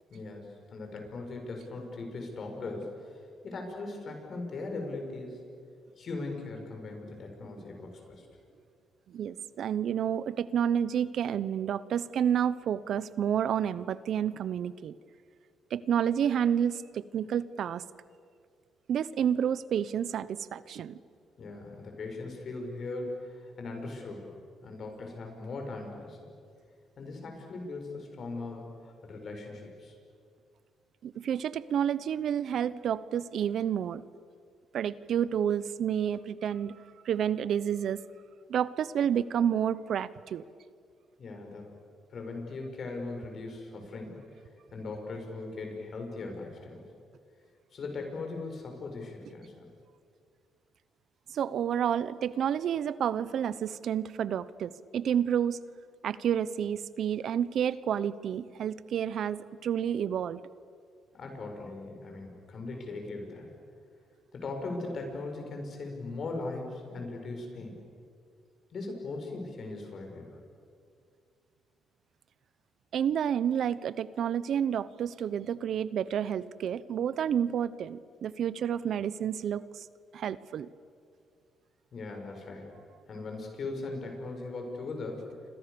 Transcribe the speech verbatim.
Yes, and the technology does not replace doctors, it actually strengthens their abilities. Human care combined with the technology works best. Yes, and you know, technology can, doctors can now focus more on empathy and communicate. Technology handles technical tasks. This improves patient satisfaction. Yeah, and the patients feel heard and understood, and doctors have more time to listen. And this actually builds the stronger relationships. Future technology will help doctors even more. Predictive tools may pretend prevent diseases. Doctors will become more proactive. Yeah, the preventive care will reduce suffering, and doctors will get healthier lifestyles. So the technology will support this shift as well. So, overall, technology is a powerful assistant for doctors. It improves accuracy, speed, and care quality. Healthcare has truly evolved. I totally, I mean, completely agree with that. The doctor with the technology can save more lives and reduce pain. It is a positive changes for everyone. In the end, like uh, technology and doctors together create better healthcare, both are important. The future of medicines looks helpful. Yeah, that's right. And when skills and technology work together,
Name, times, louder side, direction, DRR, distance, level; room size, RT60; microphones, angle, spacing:
voice 1, 0.1-5.4 6.0-8.3 21.4-24.3 24.6-26.2 27.0-29.9 41.2-41.8 42.1-44.2 44.7-46.8 47.7-49.5 61.1-63.5 64.3-67.8 68.7-70.4 81.9-82.7 83.1-85.3, left 3 dB, 55° left, 3 dB, 6.9 m, -39 dB
voice 2, 9.1-14.9 15.7-17.8 18.9-21.0 31.0-34.0 34.7-36.8 37.0-38.0 38.5-40.4 51.3-55.6 56.0-60.4 72.9-79.8 80.1-80.7, right 9 dB, 65° right, 17 dB, 0.8 m, -30 dB
30.0 x 26.0 x 7.0 m, 2.2 s
cardioid pair, 90°, 0 cm